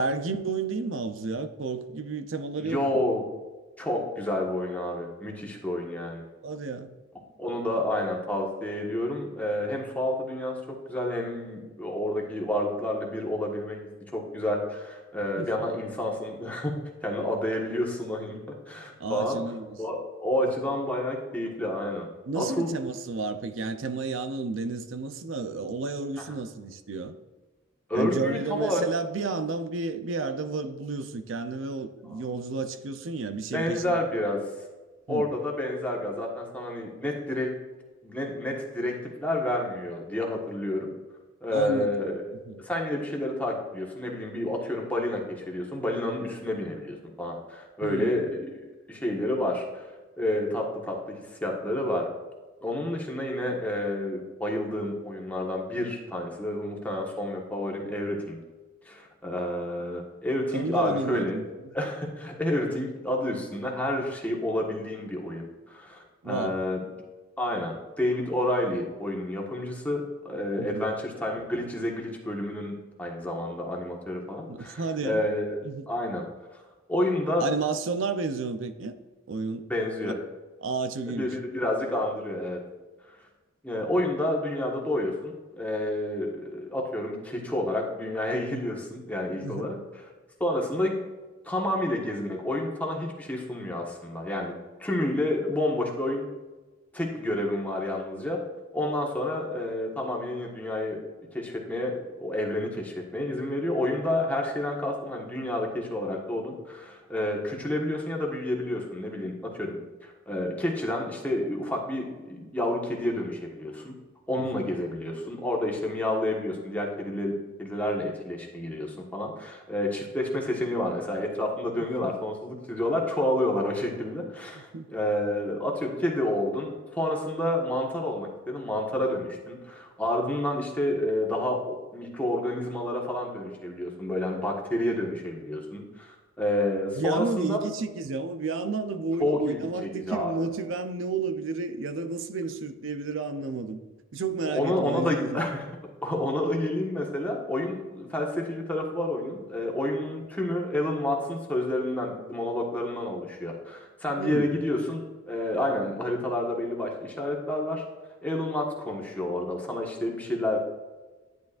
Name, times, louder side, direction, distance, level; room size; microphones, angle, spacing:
voice 1, 0.0-3.1 6.4-7.0 15.4-15.5 19.0-19.8 22.3-27.1 27.9-33.9 35.1-35.3 41.5-42.0 42.5-42.6 47.8-48.3 60.5-61.4 66.2-66.6 70.6-70.9 74.5-75.2 75.6-75.9 77.4-79.0 79.3-79.7 80.0-80.2 80.6-81.3 89.4-89.7 114.4-114.6 122.0-122.1 124.5-124.9 137.0-143.8 144.1-145.4 154.2-154.6, right 4 dB, 90° right, 0.6 m, -31 dB
voice 2, 2.6-3.2 3.8-6.2 7.4-10.6 10.9-13.8 14.1-16.8 17.0-18.4 18.7-19.4 19.8-22.1 22.3-22.7 26.3-26.4 27.9-28.8 33.5-34.4 35.1-37.5 38.0-40.9 41.4-42.2 42.6-48.5 48.9-49.9 50.2-52.1 52.6-58.4 58.8-61.4 61.7-66.8 67.4-75.6 75.9-76.2 76.9-77.5 79.7-80.1 81.1-82.6 83.6-89.8 90.4-90.9 91.4-94.5 94.8-96.3 96.9-98.4 98.7-101.0 101.3-113.9 114.3-137.6 139.2-140.5 144.5-145.7 146.0-157.8 158.2-160.6, left 1 dB, 10° left, 1.4 m, -29 dB
10.0 x 9.5 x 2.5 m
head